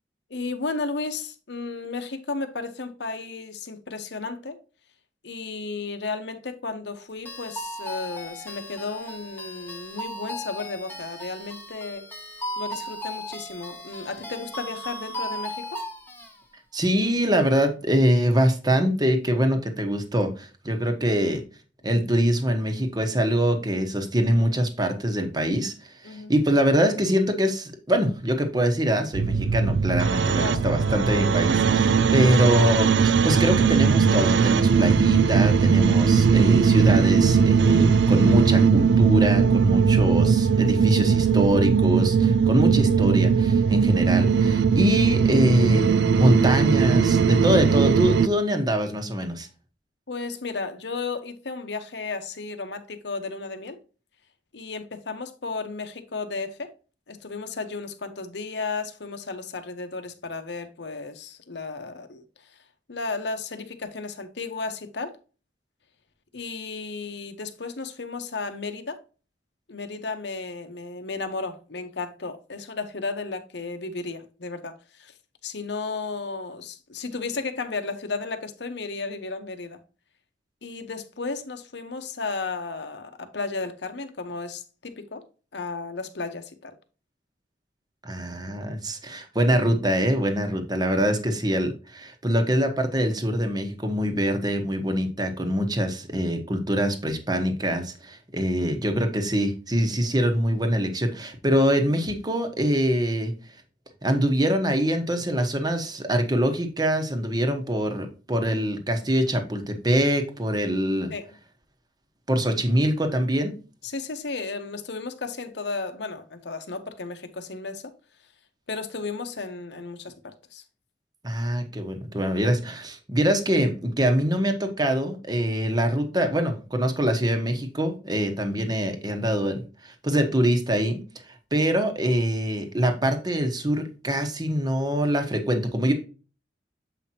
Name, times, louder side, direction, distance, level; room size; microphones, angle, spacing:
voice 1, 0.3-4.6 5.2-12.1 12.6-15.8 26.0-26.4 30.3-30.6 50.1-53.8 54.5-56.7 57.1-62.2 62.9-65.2 66.3-69.0 69.7-75.1 75.4-79.8 80.6-85.2 85.5-86.7 111.1-111.2 113.8-117.9 118.7-120.6, left 4 dB, 75° left, 0.9 m, -34 dB
sound 1, 7.3-16.3, equal, 10° left, 1.0 m, -36 dB
voice 2, 16.7-21.4 21.8-49.5 88.0-103.3 104.0-111.1 112.3-113.5 121.2-131.0 131.3-135.9, equal, 25° right, 1.1 m, -24 dB
sound 2, 29.1-48.3, right 6 dB, 75° right, 0.4 m, -19 dB
7.6 x 5.1 x 2.8 m
head